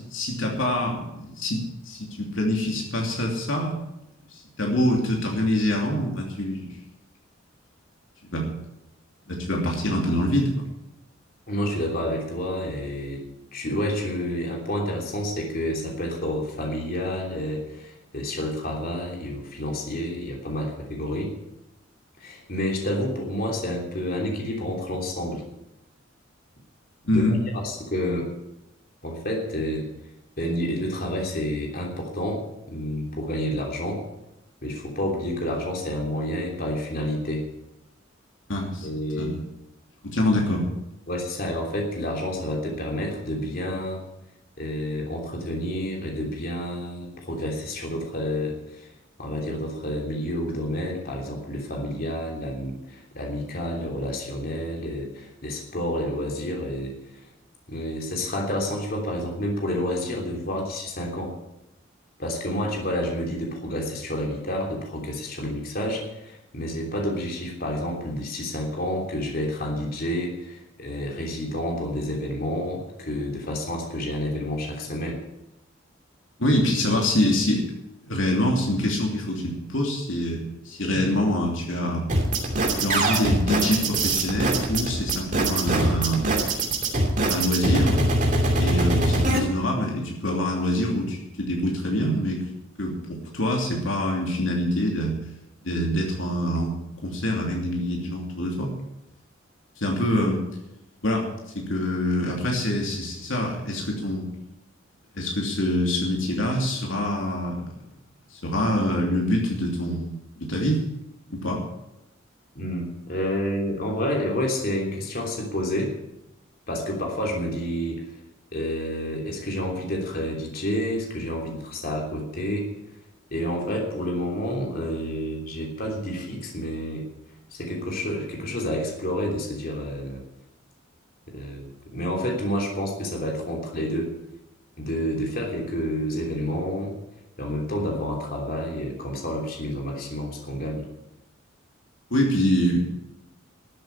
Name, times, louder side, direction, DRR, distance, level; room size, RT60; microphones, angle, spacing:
voice 1, 0.0-3.8 4.6-6.7 8.3-8.5 9.3-10.5 27.1-27.4 38.5-38.9 39.2-39.4 40.0-40.7 76.4-77.6 78.0-80.4 80.6-82.1 82.8-86.3 87.3-88.0 88.6-92.4 92.8-95.2 95.6-98.7 99.8-100.4 101.0-101.3 101.5-104.3 105.1-107.7 108.3-110.8 111.3-111.6 142.1-142.8, left 1 dB, 75° left, 0 dB, 3.0 m, -25 dB
voice 2, 11.5-13.2 13.5-21.3 22.2-25.4 27.0-28.3 29.0-29.9 30.4-34.0 34.6-37.5 38.8-39.4 41.1-44.0 44.6-48.9 49.2-57.2 57.7-61.3 62.2-75.2 112.5-115.9 116.7-118.1 118.5-122.7 123.3-127.0 127.5-130.2 131.3-134.1 134.8-137.0 137.4-140.8, equal, 50° left, 0 dB, 3.2 m, -29 dB
sound 1, 82.1-89.4, right 2 dB, 40° right, 2.8 m, -22 dB
13.0 x 7.9 x 9.8 m, 0.89 s
head